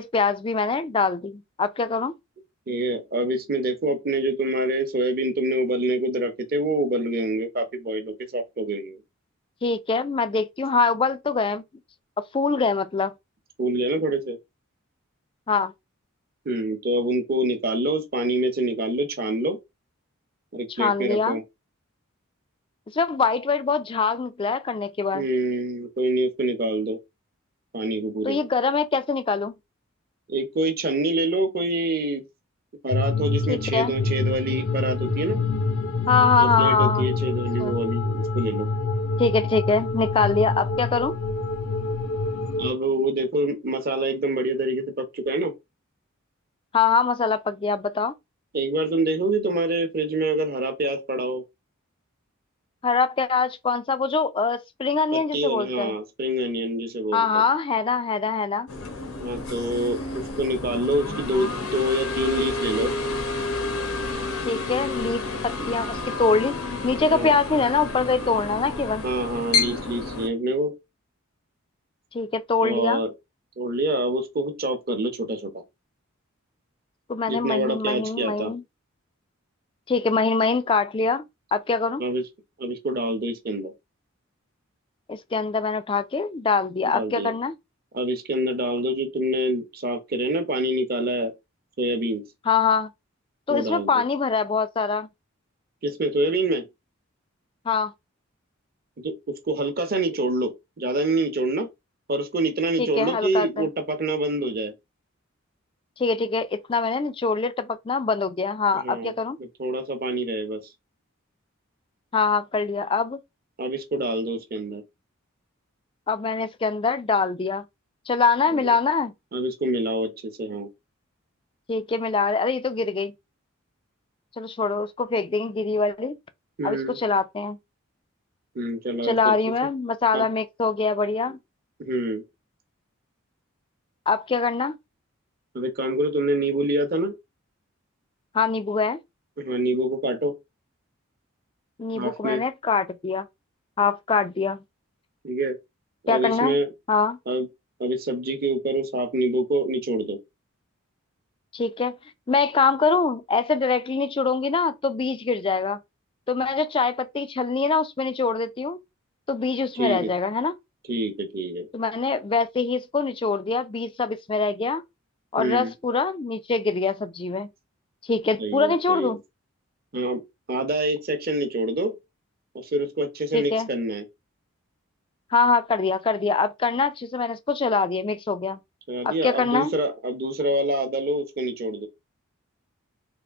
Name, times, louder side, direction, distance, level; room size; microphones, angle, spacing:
voice 1, 0.0-2.1 9.6-11.6 12.3-13.1 15.5-15.7 20.8-21.4 22.9-25.2 28.2-29.5 33.5-33.9 36.1-37.1 37.6-37.7 39.2-41.1 46.7-48.1 52.8-55.9 57.1-58.7 64.5-66.6 66.8-69.0 72.1-73.0 77.1-78.6 79.9-81.2 81.5-82.0 85.1-87.5 92.5-92.9 93.5-95.1 97.7-97.9 102.8-103.7 106.0-109.4 112.1-113.2 116.1-117.6 118.1-119.1 121.7-123.1 124.4-126.2 126.6-127.6 129.0-131.4 134.1-134.7 138.3-139.0 141.8-143.3 143.8-144.6 146.1-146.6 146.9-147.2 151.5-152.0 152.3-155.8 156.3-158.8 159.3-160.5 161.7-164.8 165.3-167.5 168.1-169.2 173.3-173.7 175.3-178.6 179.0-179.7, left 4 dB, 25° left, 0.3 m, -23 dB
voice 2, 2.7-9.0 13.6-14.4 16.5-19.6 20.5-21.4 25.1-27.0 27.7-28.4 30.3-32.2 32.8-35.4 36.4-38.7 42.6-45.5 48.5-51.4 55.1-57.5 59.2-62.9 67.1-67.3 69.0-70.7 72.6-73.1 73.6-75.5 77.3-78.5 82.0-82.2 82.6-83.7 86.9-87.3 87.9-91.3 91.8-92.2 93.5-94.0 95.8-96.7 99.0-101.7 102.1-104.7 108.7-109.1 109.6-110.6 113.6-114.8 118.5-118.7 119.3-120.7 126.6-127.0 128.5-129.3 130.1-130.2 131.8-132.2 135.5-137.1 139.4-140.3 141.9-142.4 145.2-145.6 146.0-146.7 147.3-147.5 147.8-150.2 159.8-160.1 160.9-161.7 165.4-165.7 168.4-169.2 169.9-170.2 170.5-171.9 172.5-174.0 178.9-181.9, right 1 dB, 45° right, 0.7 m, -26 dB
sound 1, 32.9-42.7, left 3 dB, 65° left, 0.6 m, -26 dB
sound 2, 58.7-70.3, left 3 dB, 90° left, 1.0 m, -30 dB
3.6 x 2.5 x 3.5 m
head